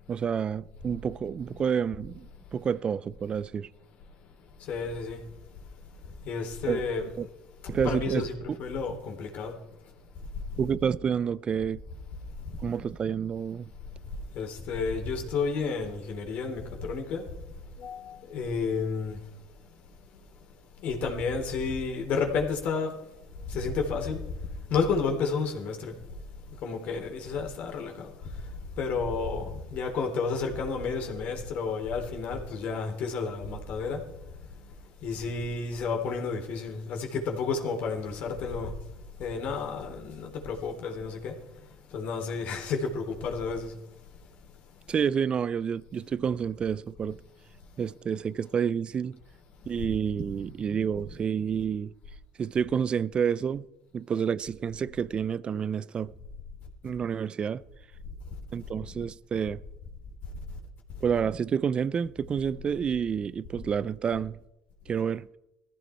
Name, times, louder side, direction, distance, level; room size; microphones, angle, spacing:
voice 1, 0.1-3.7 6.7-6.8 7.2-7.3 7.7-8.3 10.6-11.8 12.6-13.7 44.9-47.2 47.8-49.2 49.7-51.9 52.4-53.7 53.9-56.1 56.8-57.6 58.5-59.6 61.0-64.4 64.9-65.3, right 7 dB, 35° right, 0.5 m, -29 dB
voice 2, 4.7-5.2 6.2-7.1 7.8-9.5 14.3-17.2 17.8-18.0 18.3-19.2 20.8-22.9 23.5-24.2 24.7-25.9 26.6-28.1 28.8-34.0 35.0-38.7 39.2-41.3 41.9-43.7, left 4 dB, 60° left, 3.3 m, -31 dB
19.0 x 14.5 x 4.6 m
supercardioid pair, 90°, 3 cm